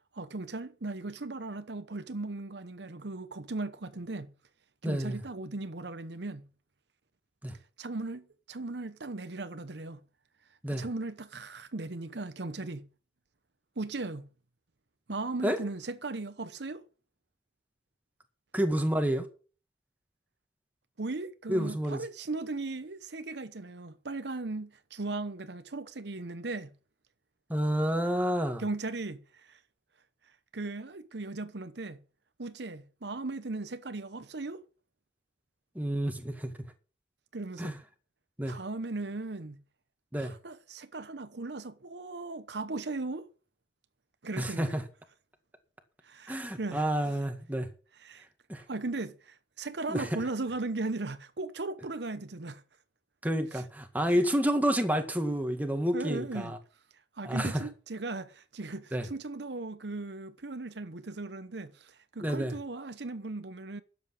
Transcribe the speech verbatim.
어, 경찰, 나 이거 출발 안 했다고 벌점 먹는 거 아닌가 이러고 걱정할 것 같은데 경찰이 네. 딱 오더니 뭐라 그랬냐면 네. 창문을 창문을 딱 내리라 그러더래요. 네. 창문을 딱 내리니까 경찰이 우째요. 마음에 네? 드는 색깔이 없어요? 그게 무슨 말이에요? 보이 그게 무슨 그 말이지? 신호등이 세 개가 있잖아요. 빨간, 주황, 그다음에 초록색이 있는데 아, 경찰이 그, 그 여자분한테 우째 마음에 드는 색깔이 없어요? 음, 그러면서 네, 다음에는 네. 하나, 색깔 하나 골라서 꼭 가보셔요. 그랬더니 그래. 아, 네. 아 근데 색깔 하나 골라서 가는 게 아니라 꼭 초록불에 가야 되잖아. 그러니까. 아, 이 충청도식 말투, 이게 너무 예, 예, 예. 웃기니까. 아 아, 근데 좀 제가 지금 네. 충청도 그 표현을 잘 못해서 그러는데 그 네네. 컬투 하시는 분 보면은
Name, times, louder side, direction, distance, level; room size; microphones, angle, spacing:
voice 1, 0.1-4.3 4.8-6.4 7.8-10.0 10.7-12.9 13.8-14.3 15.1-16.8 21.0-26.7 28.6-29.6 30.5-32.0 32.4-34.6 37.3-37.8 38.5-39.6 40.2-43.3 44.2-44.8 46.0-46.9 47.9-48.3 48.5-52.6 53.5-53.7 54.0-54.2 55.9-56.5 57.2-63.8, right 3 dB, 65° right, 0.9 m, -37 dB
voice 2, 4.8-5.2 7.4-7.5 10.6-10.8 15.4-15.6 18.5-19.3 21.5-22.0 27.5-28.6 35.8-36.5 37.6-37.7 38.4-38.6 40.1-40.3 44.4-44.8 46.3-47.7 48.5-48.6 49.9-50.2 53.2-56.6 57.2-57.6 58.9-59.1 62.2-62.5, equal, 10° right, 1.8 m, -29 dB
12.0 x 8.2 x 8.4 m
head